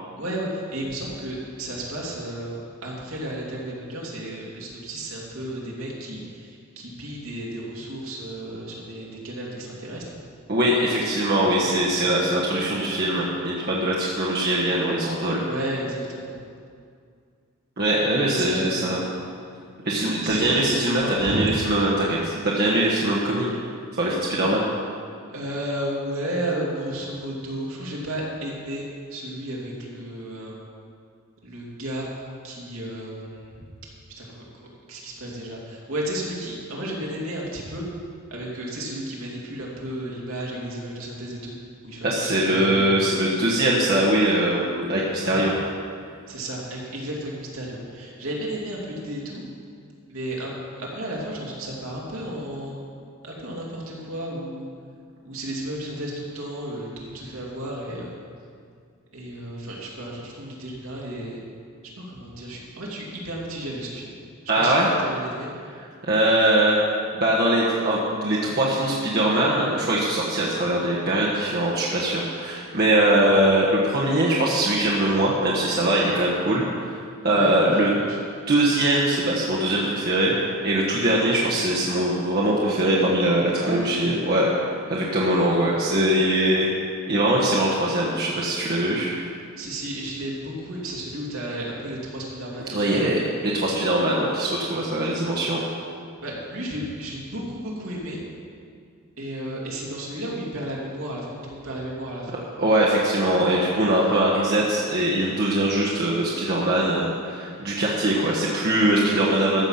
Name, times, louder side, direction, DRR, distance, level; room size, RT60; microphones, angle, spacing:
voice 1, 0.2-10.0 11.0-11.5 11.8-11.9 15.4-16.3 18.2-19.0 20.2-20.7 21.0-21.6 24.4-24.6 25.3-28.8 29.1-30.5 31.4-32.1 32.4-33.7 34.1-34.4 34.9-37.8 38.3-41.5 41.8-43.2 45.1-45.5 46.3-49.4 50.1-52.7 53.2-54.6 55.2-58.1 59.1-61.4 61.9-64.1 64.5-65.5 77.3-78.2 81.3-81.5 83.6-83.8 88.6-88.8 89.6-93.3 94.9-95.0 96.2-98.2 99.2-102.4, right 1 dB, 75° right, -4 dB, 2.7 m, -33 dB
voice 2, 10.5-15.4 17.8-19.0 19.8-23.6 24.0-24.7 42.0-45.5 64.5-64.9 66.0-66.8 67.1-77.9 78.5-86.7 87.1-89.1 92.7-95.6 102.5-109.7, right 1 dB, 50° right, -5 dB, 1.4 m, -22 dB
14.0 x 7.1 x 5.8 m, 2.2 s
head